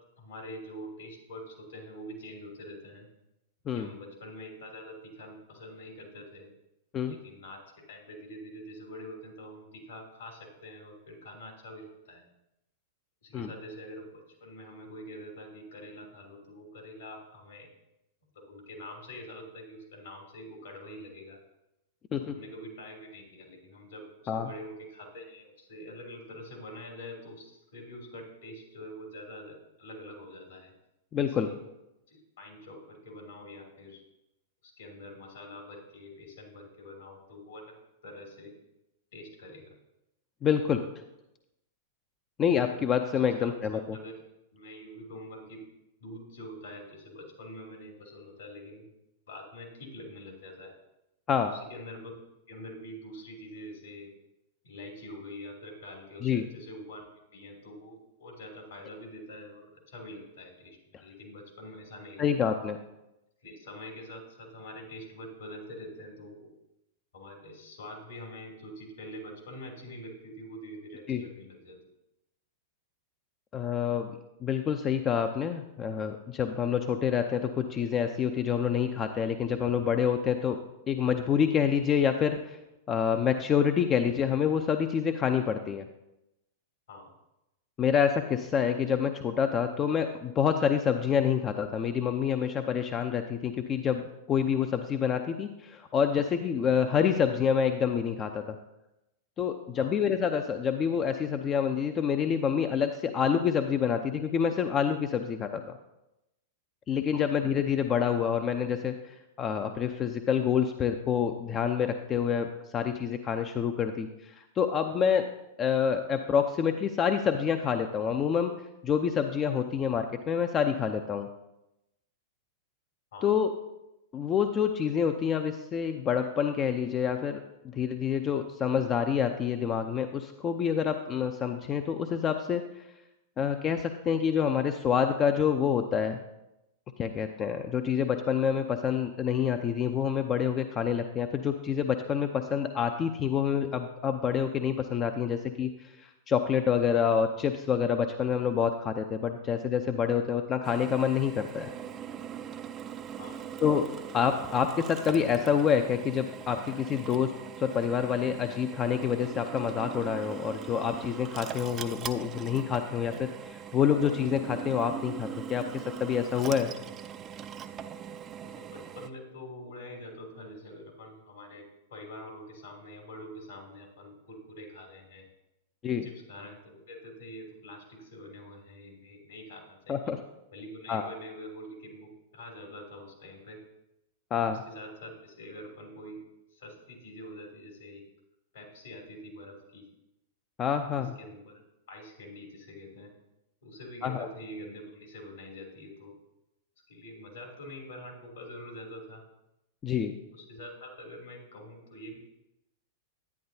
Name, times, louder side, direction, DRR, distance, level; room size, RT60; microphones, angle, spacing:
voice 1, 0.2-3.1 3.7-6.5 7.1-7.6 7.9-12.2 13.2-17.7 18.3-21.4 22.2-30.7 31.3-31.5 32.1-34.0 34.6-37.7 38.0-38.5 39.1-39.7 43.2-44.2 44.5-45.7 46.0-48.9 49.3-50.7 51.3-52.1 52.5-54.1 54.6-57.1 57.3-62.3 63.4-66.5 67.1-71.8 86.9-87.1 99.7-100.0 107.1-107.2 123.1-123.3 153.2-153.5 168.4-175.3 175.9-180.1 180.5-183.6 184.7-186.2 186.5-188.0 188.5-189.9 191.0-193.1 193.6-196.1 196.9-199.2 200.3-202.2, left 1 dB, 75° left, -1 dB, 2.8 m, -45 dB
voice 2, 31.1-31.5 40.4-40.8 42.4-44.0 51.3-51.5 56.2-56.4 62.2-62.8 71.1-71.2 73.5-74.1 74.4-80.6 80.9-82.6 82.9-85.9 87.8-98.6 99.4-105.8 106.9-112.5 112.7-115.3 115.6-118.5 118.8-121.3 123.2-123.5 124.1-127.4 127.8-132.6 133.4-136.2 137.0-151.7 153.6-153.9 154.1-157.3 157.6-166.7 175.8-176.1 179.9-180.2 180.9-181.1 184.3-184.6 190.6-191.1 194.0-194.3 199.8-200.1, left 7 dB, 30° left, 6 dB, 0.5 m, -27 dB
Drill, 150.6-169.1, right 8 dB, 30° right, 0.5 m, -41 dB
10.5 x 9.2 x 2.7 m, 0.90 s
hypercardioid pair, 100°, 0 cm